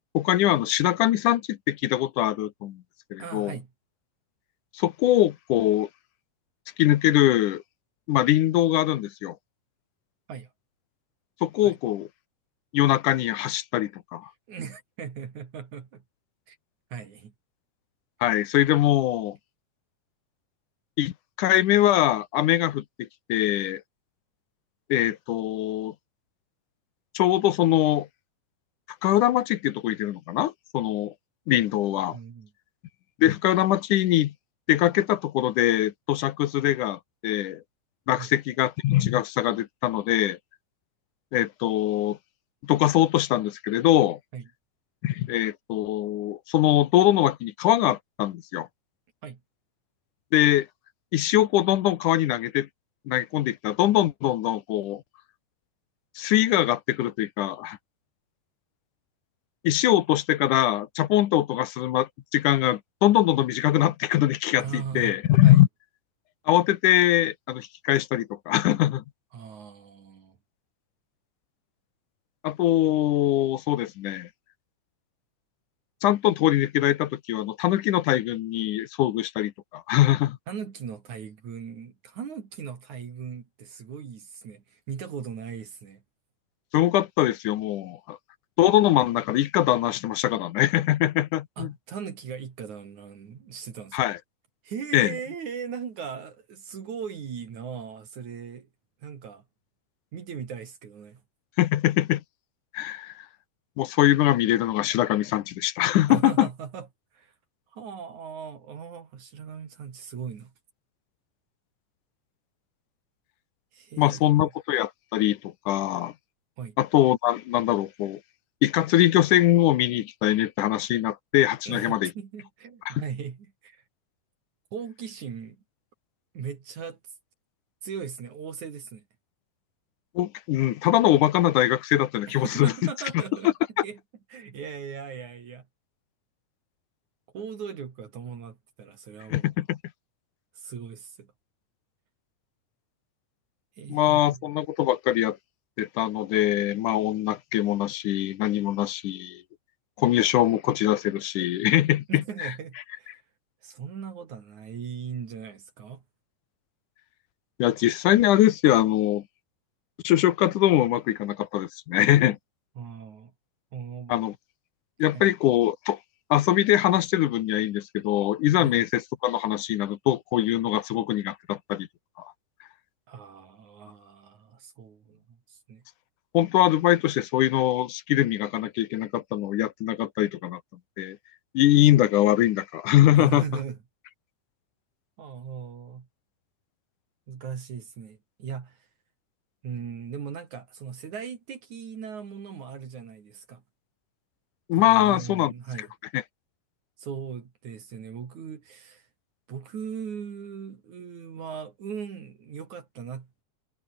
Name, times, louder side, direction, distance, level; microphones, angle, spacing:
voice 1, 0.1-2.8 3.1-3.5 4.7-5.9 6.8-7.6 8.1-9.4 11.4-12.1 12.7-14.3 18.2-19.4 21.0-21.1 21.4-23.8 24.9-25.9 27.1-28.1 29.0-31.1 31.5-32.2 33.2-34.3 34.7-37.6 38.1-40.4 41.3-42.2 42.6-44.2 45.0-48.7 50.3-50.7 51.1-52.7 53.1-55.0 56.2-57.8 59.6-65.7 66.5-69.0 72.4-74.3 76.0-80.4 86.7-88.2 88.6-91.7 93.9-94.2 94.9-95.2 101.6-102.2 102.7-103.1 103.8-106.5 114.0-116.1 116.8-118.2 118.6-122.1 122.9-123.0 130.2-132.7 133.4-133.5 139.3-139.8 143.9-145.4 145.8-149.4 150.0-152.5 157.6-159.2 160.0-162.4 164.1-164.3 165.0-166.0 166.3-171.9 172.2-172.3 176.3-180.6 181.0-181.2 181.5-183.4 194.7-195.5 196.1-196.2, left 14 dB, 75° left, 2.5 m, -22 dB
voice 2, 3.2-3.7 10.3-10.5 11.6-11.8 14.5-16.0 16.5-16.6 16.9-17.3 32.1-32.5 38.2-38.3 44.3-44.5 49.2-49.4 64.6-65.6 69.3-70.4 80.5-86.0 91.6-94.1 94.6-98.7 99.0-99.4 100.1-101.2 106.1-106.9 107.1-107.3 107.7-110.5 113.7-114.4 116.6-116.8 121.7-123.8 124.7-125.6 126.3-127.0 127.8-129.0 132.3-133.5 133.8-134.0 134.3-135.7 137.3-139.5 140.6-141.3 143.8-144.4 152.1-153.2 153.6-156.0 162.8-163.3 163.7-164.2 165.1-165.3 168.6-168.7 173.1-175.8 183.1-183.8 185.2-186.1 187.3-188.9 189.6-193.6 194.7-195.9 197.0-199.1 199.5-203.3, right 7 dB, 65° right, 3.9 m, -38 dB
omnidirectional pair, 3.8 m